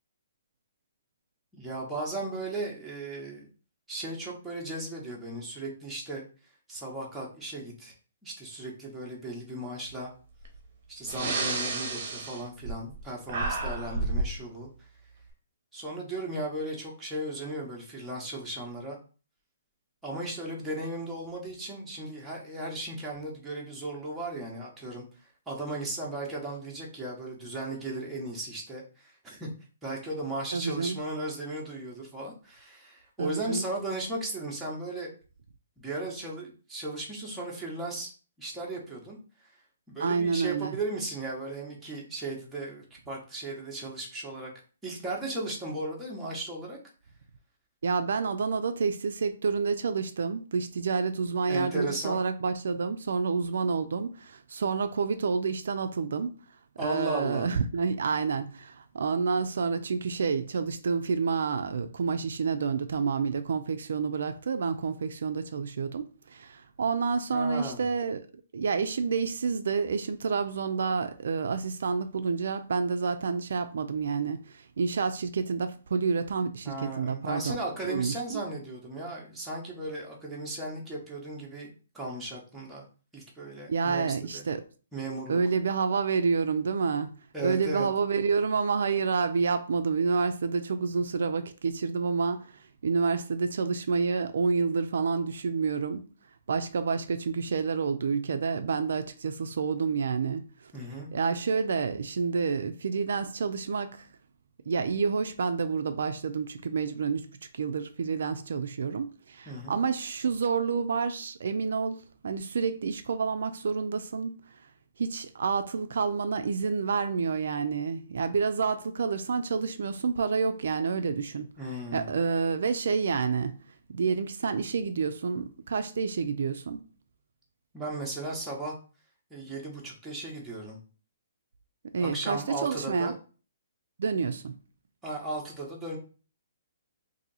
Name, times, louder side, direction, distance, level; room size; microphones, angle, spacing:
voice 1, 1.5-3.5 3.9-6.2 6.7-7.9 8.2-10.1 10.9-14.7 15.7-19.0 20.0-25.0 25.5-29.5 29.8-35.1 35.8-38.1 38.4-39.2 39.4-39.5 39.9-44.5 44.8-46.8 51.5-52.2 56.8-57.5 67.3-67.9 76.6-81.7 81.9-82.8 83.1-84.4 84.9-85.4 87.3-87.9 100.7-101.1 109.5-109.8 121.6-122.1 127.7-128.8 129.3-130.8 132.0-133.1 135.0-136.0, right 2 dB, 5° right, 0.7 m, -36 dB
Breathing, 10.4-10.6 11.0-13.0 13.3-14.4, right 3 dB, 40° right, 0.7 m, -30 dB
voice 2, 30.5-31.0 33.2-33.7 40.0-40.8 47.8-56.4 56.8-68.3 68.5-77.4 77.9-78.4 83.7-84.7 85.3-87.1 87.4-96.1 96.5-100.5 101.1-104.1 104.7-107.3 107.5-114.4 115.0-121.5 121.9-123.5 123.9-126.8 131.9-133.1 134.0-134.6, right 5 dB, 65° right, 0.3 m, -29 dB
2.8 x 2.6 x 3.9 m
hypercardioid pair, 170°, 0 cm